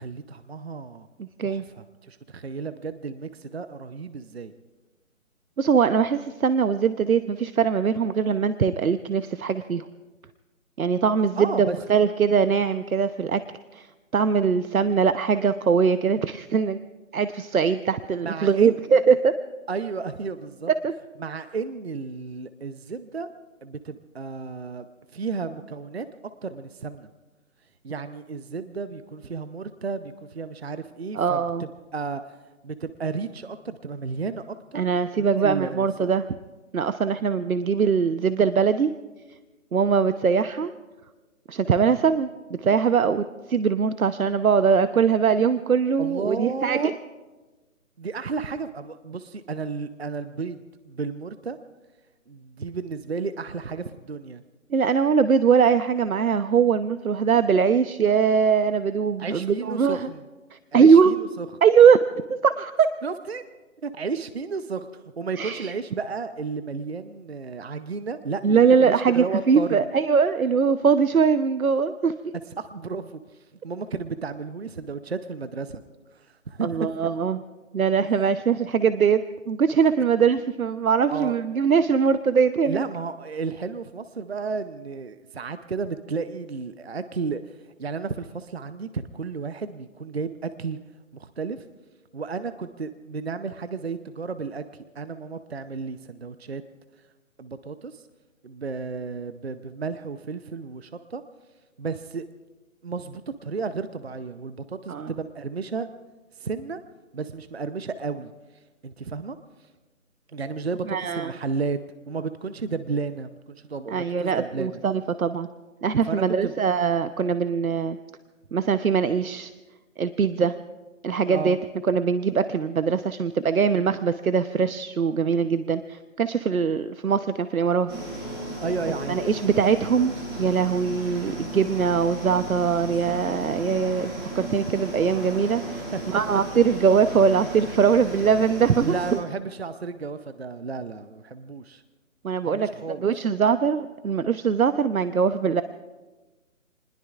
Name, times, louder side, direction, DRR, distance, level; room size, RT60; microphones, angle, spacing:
voice 1, 0.0-1.1 1.4-4.5 11.4-11.8 18.2-18.8 19.7-20.7 21.2-23.3 23.6-24.9 25.1-26.1 26.4-27.1 27.8-32.2 32.6-34.8 35.2-36.1 46.0-46.9 48.0-51.6 52.3-54.4 59.2-60.2 60.7-61.5 63.0-63.4 63.8-69.9 72.6-73.2 73.6-75.8 76.1-76.7 81.1-81.4 82.7-90.8 91.1-91.6 92.1-94.6 94.9-96.6 97.4-98.0 98.4-101.2 101.8-102.2 102.8-105.9 106.3-106.8 107.1-108.3 108.8-109.4 110.3-111.8 112.1-114.8 116.1-116.5 121.3-121.6 128.6-129.2 135.9-136.0 138.8-141.8 142.4-143.1, right 4 dB, 50° right, 11 dB, 0.7 m, -33 dB
voice 2, 1.2-1.6 5.6-9.9 10.8-13.4 13.7-13.9 14.1-16.8 17.1-19.3 20.8-20.9 31.1-31.7 34.7-36.3 36.7-38.9 39.7-40.7 41.5-46.9 54.7-60.1 60.5-61.1 61.6-62.0 62.3-62.9 65.4-65.7 68.4-72.1 76.6-77.4 77.7-79.2 79.5-82.8 104.9-105.1 110.9-111.3 113.9-115.5 115.8-118.0 118.5-119.5 120.0-120.5 121.0-121.6 121.9-127.9 128.2-128.4 129.1-139.0 142.2-142.7 143.0-145.6, right 6 dB, 80° right, 11 dB, 0.9 m, -21 dB
sound 1, 127.9-139.2, right 1 dB, 20° right, 3.1 m, -34 dB
29.0 x 20.5 x 2.5 m, 1.2 s
hypercardioid pair, 175°, 42 cm